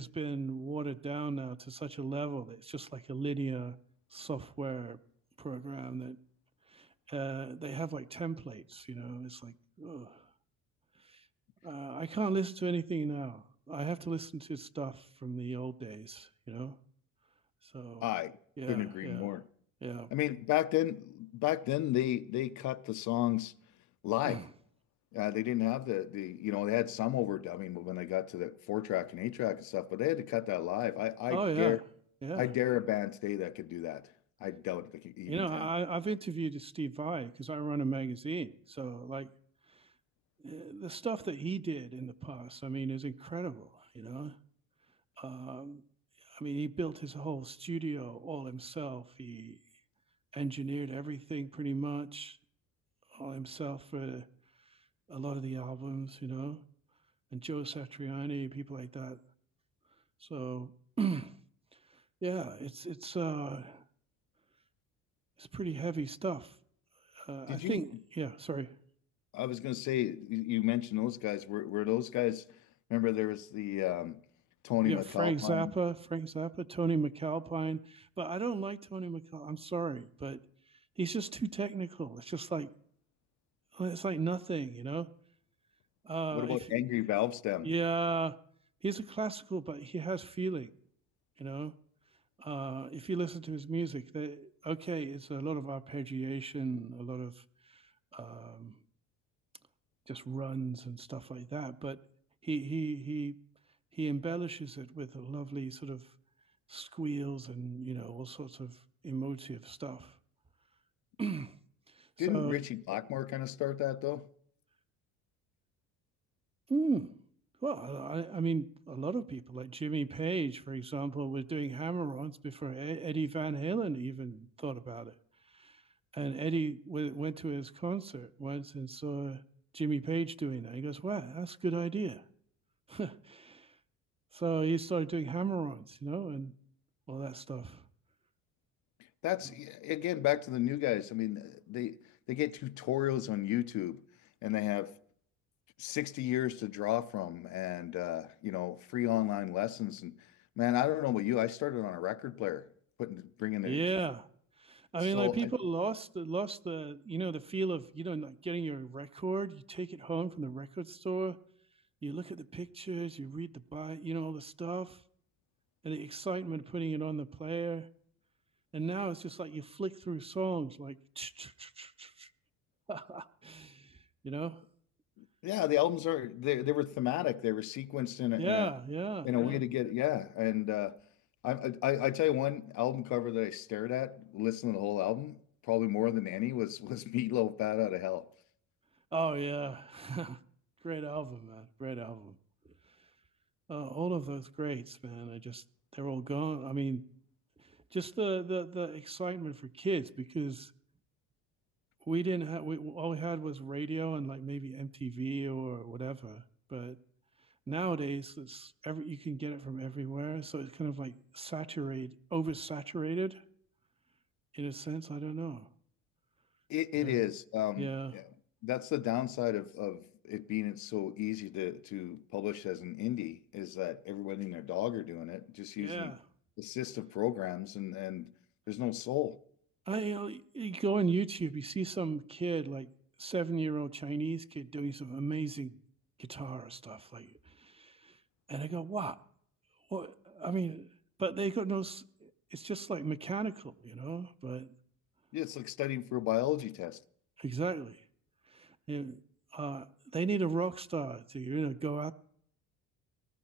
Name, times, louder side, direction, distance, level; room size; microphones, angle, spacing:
voice 1, 0.0-3.7 4.1-5.0 5.4-6.2 6.7-10.3 11.1-11.2 11.6-16.7 17.7-18.1 18.6-19.3 19.8-20.1 24.2-24.5 31.3-31.8 32.2-32.5 35.3-39.3 40.4-44.4 45.2-45.8 46.3-49.6 50.3-52.4 53.1-54.3 55.1-56.6 57.3-59.2 60.2-60.7 61.0-61.3 62.2-63.8 65.4-66.5 67.1-68.7 74.8-80.4 81.0-82.7 83.7-85.1 86.0-86.8 87.6-88.4 88.8-90.7 91.4-91.7 92.4-97.4 97.7-97.8 98.1-98.8 100.1-102.0 102.4-103.4 103.9-106.0 106.7-108.8 109.0-110.1 111.2-111.5 112.0-112.6 116.7-117.1 117.6-125.1 125.5-125.8 126.1-129.4 129.7-132.2 132.9-133.7 134.3-136.5 137.1-137.8 153.6-154.3 154.6-161.4 162.0-165.0 165.8-167.9 168.7-172.3 172.9-174.0 174.2-174.6 178.4-179.7 189.1-190.4 190.8-192.4 193.7-195.6 195.9-197.0 197.9-200.7 202.1-206.4 206.7-207.0 207.7-213.4 214.5-215.7 217.0-217.2 217.8-218.1 225.8-226.2 229.9-232.9 233.2-235.8 236.2-238.2 238.5-239.2 239.9-240.9 241.2-244.7 247.4-248.0 248.5-249.2 249.5-249.9 250.1-252.1, right 4 dB, 20° right, 0.7 m, -36 dB
voice 2, 18.0-18.3 18.7-19.4 20.1-23.5 24.0-24.4 25.1-31.8 32.4-34.1 34.4-35.7 67.5-67.8 69.3-72.4 72.9-74.2 74.6-75.7 86.3-87.7 112.2-114.3 139.2-142.0 142.3-144.0 144.4-144.9 145.8-150.2 150.6-152.7 153.0-154.1 155.1-155.5 175.2-178.7 179.2-181.0 181.4-188.3 216.7-218.3 218.6-226.2 226.6-228.3 228.7-229.4 245.3-247.0, left 15 dB, 60° left, 0.7 m, -33 dB
19.0 x 13.0 x 4.4 m
supercardioid pair, 95°, 32 cm